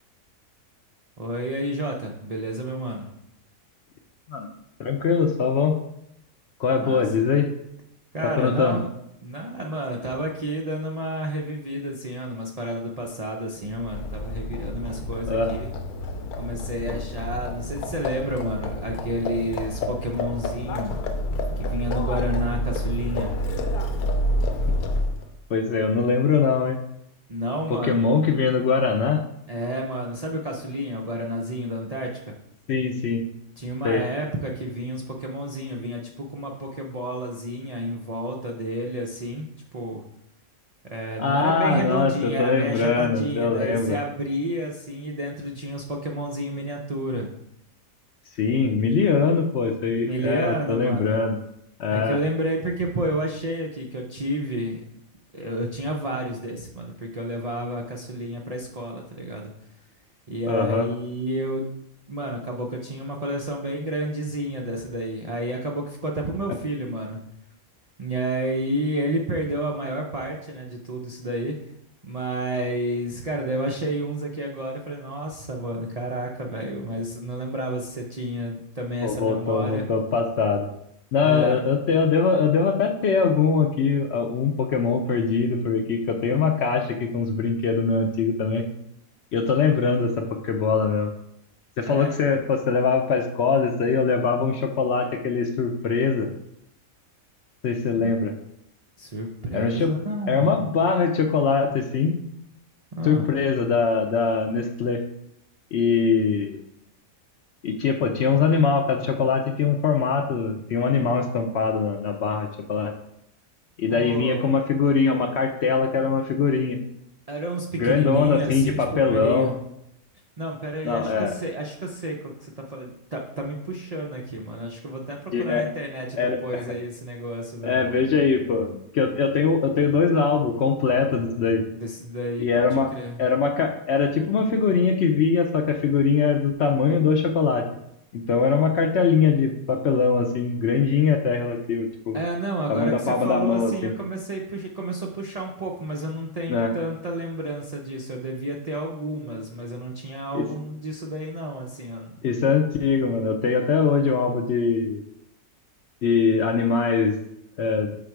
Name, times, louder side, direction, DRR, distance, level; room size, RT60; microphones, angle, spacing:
voice 1, 1.2-3.1 6.7-7.3 8.1-8.9 9.2-15.7 16.4-21.0 21.6-23.3 27.3-28.0 29.5-32.4 33.6-40.0 40.9-47.3 49.9-51.2 51.9-54.8 55.3-59.5 60.3-61.7 62.1-67.2 68.0-71.6 72.0-79.8 81.2-81.6 91.9-92.1 97.9-98.2 99.0-100.5 102.9-103.3 110.9-111.1 113.9-114.5 117.3-119.6 120.4-127.9 131.8-133.2 142.1-152.2, right 1 dB, 55° right, 0 dB, 0.4 m, -30 dB
voice 2, 4.8-5.8 6.6-7.5 8.2-8.8 15.3-15.5 16.9-17.0 25.5-26.8 27.8-29.2 32.7-33.2 33.8-34.0 41.2-44.0 48.4-51.4 51.8-52.2 60.5-60.9 79.0-80.7 81.1-88.7 89.3-91.1 91.8-96.3 97.6-98.3 99.5-99.9 100.3-102.2 103.0-105.0 105.7-106.6 107.6-112.9 113.8-116.8 117.8-119.5 120.8-121.3 125.3-125.6 126.2-126.6 127.6-131.7 132.4-132.9 133.2-137.6 138.1-142.2 142.7-143.9 146.5-146.7 150.3-150.5 152.2-155.0 156.0-157.2 157.6-158.0, left 5 dB, 65° left, 4 dB, 0.7 m, -22 dB
Livestock farm animals working animals, 13.7-25.3, left 1 dB, 90° left, 1.1 m, -28 dB
5.8 x 3.7 x 4.5 m, 0.77 s
omnidirectional pair, 1.5 m